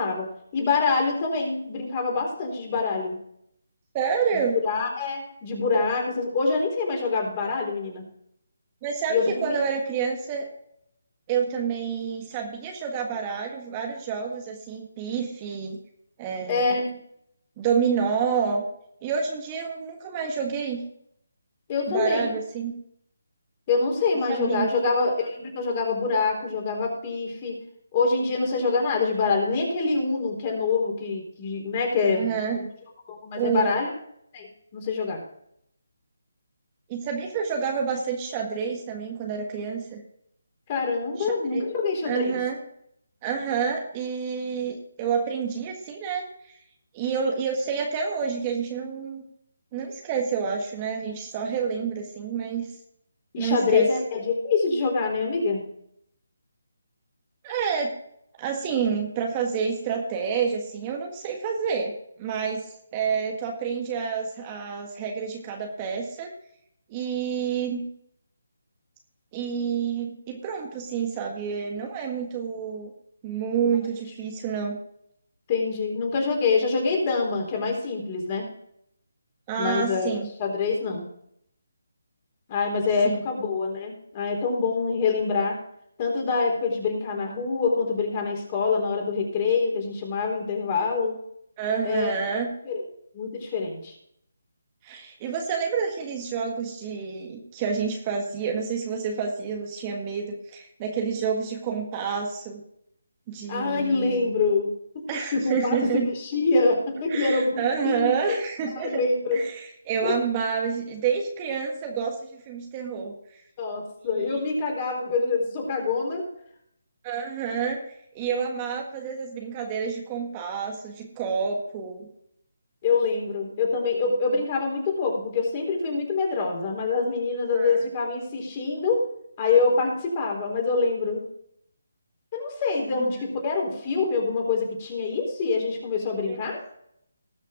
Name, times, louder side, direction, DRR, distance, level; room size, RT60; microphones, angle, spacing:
voice 1, 0.0-3.2 4.6-8.0 9.1-9.6 16.5-16.9 21.7-22.3 23.7-27.6 27.9-32.6 33.1-33.9 34.3-34.5 34.7-35.2 40.7-42.4 53.3-55.6 75.5-78.5 79.6-80.1 80.4-81.0 82.5-85.6 86.0-91.2 91.8-92.1 92.6-92.8 93.1-93.9 103.5-108.4 108.8-109.4 110.0-110.1 113.6-116.3 122.8-129.0 129.4-131.3 132.3-136.6, left 4 dB, 30° left, 1 dB, 4.0 m, -25 dB
voice 2, 3.9-4.6 8.8-10.5 11.3-15.8 16.2-16.8 17.6-18.6 19.0-20.8 21.9-22.7 24.3-24.7 32.1-32.6 33.4-33.8 36.9-40.0 41.2-41.3 41.5-41.7 42.1-42.6 43.2-46.6 46.9-49.2 49.7-52.7 53.4-53.9 57.4-57.9 58.4-61.9 62.2-62.7 62.9-66.3 66.9-67.8 69.3-72.9 73.2-74.8 79.5-80.3 83.0-83.3 91.6-92.5 94.8-102.6 103.3-104.3 105.1-106.1 107.1-109.0 109.3-113.4 114.1-114.4 117.0-117.8 118.1-122.1 127.5-127.8 133.0-133.1 136.3-136.4, right 6 dB, 25° right, 2 dB, 1.7 m, -28 dB
19.5 x 6.5 x 3.8 m, 0.71 s
figure-of-eight pair, 155°, 0 cm